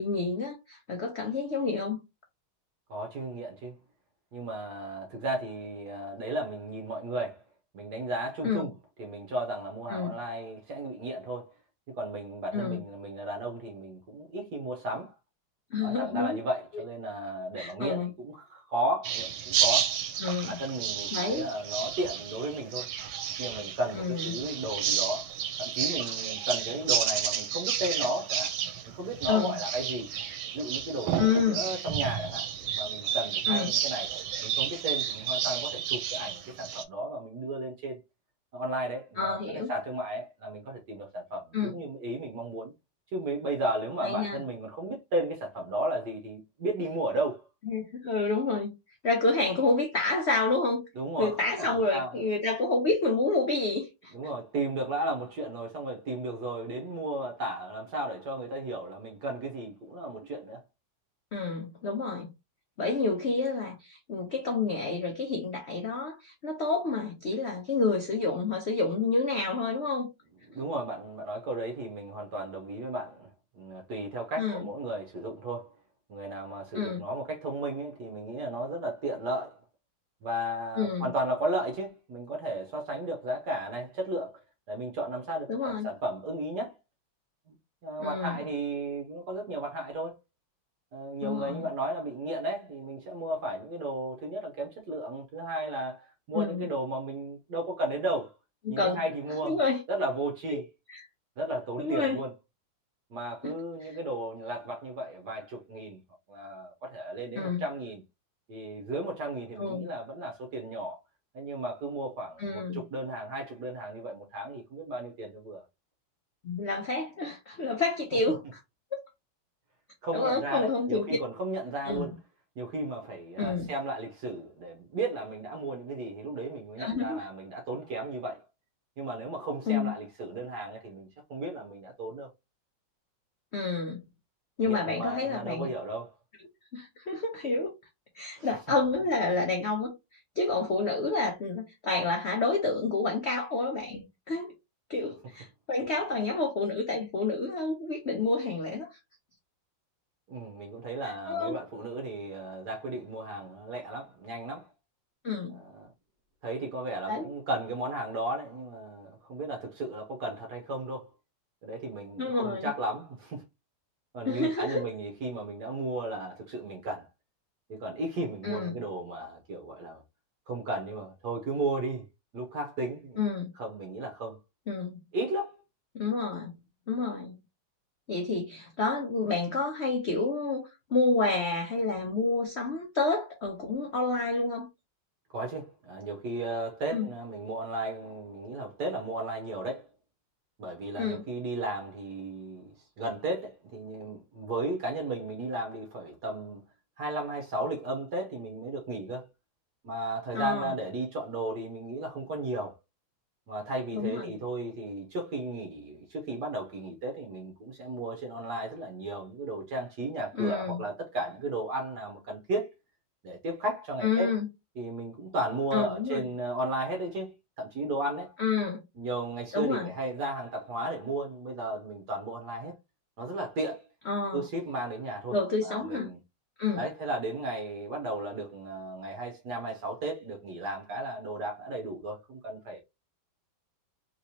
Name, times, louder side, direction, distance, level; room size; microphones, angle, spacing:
voice 1, 0.0-2.0 8.4-8.7 9.9-10.1 12.5-12.8 15.7-16.4 17.6-18.1 20.2-20.6 21.1-21.5 23.9-24.4 29.3-29.5 31.2-31.6 33.5-33.7 39.2-39.7 41.5-41.8 44.0-44.4 47.7-48.7 49.0-50.8 51.2-54.1 61.3-62.3 62.8-70.1 74.4-74.7 76.7-77.0 80.8-81.1 85.5-85.9 88.0-88.4 91.2-91.7 96.3-96.7 98.6-99.0 99.4-99.8 100.5-100.6 100.9-101.1 101.8-102.2 103.4-103.5 103.8-103.9 107.4-107.6 109.6-109.9 112.4-112.8 116.4-118.6 118.9-119.0 120.1-121.1 121.8-122.1 123.4-123.7 126.8-127.2 129.7-129.9 133.5-134.0 134.6-135.7 136.7-137.7 138.1-139.9 140.4-144.5 144.9-149.0 151.0-151.6 155.2-155.6 157.1-157.3 162.2-162.7 164.2-164.9 168.4-168.8 173.2-173.5 174.7-175.0 175.9-176.5 176.9-177.3 178.1-184.7 186.9-187.1 190.9-191.2 200.3-200.7 203.9-204.4 210.3-210.8 214.0-214.5 215.7-216.3 218.4-218.8 219.5-219.9 224.1-224.4 225.3-226.1 226.6-226.8, left 3 dB, 75° left, 0.6 m, -29 dB
voice 2, 2.9-3.7 4.3-7.4 7.7-8.7 9.0-11.5 12.0-15.1 15.8-20.0 20.5-22.9 23.4-25.3 25.6-28.5 28.9-30.1 30.5-32.5 32.7-34.1 34.4-38.0 38.5-42.7 43.1-47.4 51.0-52.1 54.1-60.6 70.5-73.3 73.5-75.7 76.1-79.6 80.2-84.4 84.7-86.7 87.5-87.6 87.8-90.1 90.9-98.3 98.7-99.6 99.9-100.6 101.4-102.3 103.1-106.0 106.3-108.0 108.5-111.0 111.3-115.6 120.0-122.1 122.6-128.4 129.0-132.3 134.6-136.1 138.4-138.5 150.3-154.7 155.5-155.9 156.4-161.1 161.6-163.4 164.1-167.1 167.7-170.0 170.5-172.1 172.3-173.2 173.5-174.4 175.1-175.6 185.3-189.9 190.6-196.6 197.0-199.3 199.8-202.7 203.5-212.7 213.2-214.3 214.8-218.3 219.0-222.7 223.2-223.9 224.3-225.4 225.6-226.2 226.7-232.8, right 1 dB, 65° right, 1.2 m, -34 dB
sound 1, 19.0-36.8, right 9 dB, 80° right, 1.4 m, -31 dB
3.3 x 3.0 x 2.7 m
omnidirectional pair, 2.1 m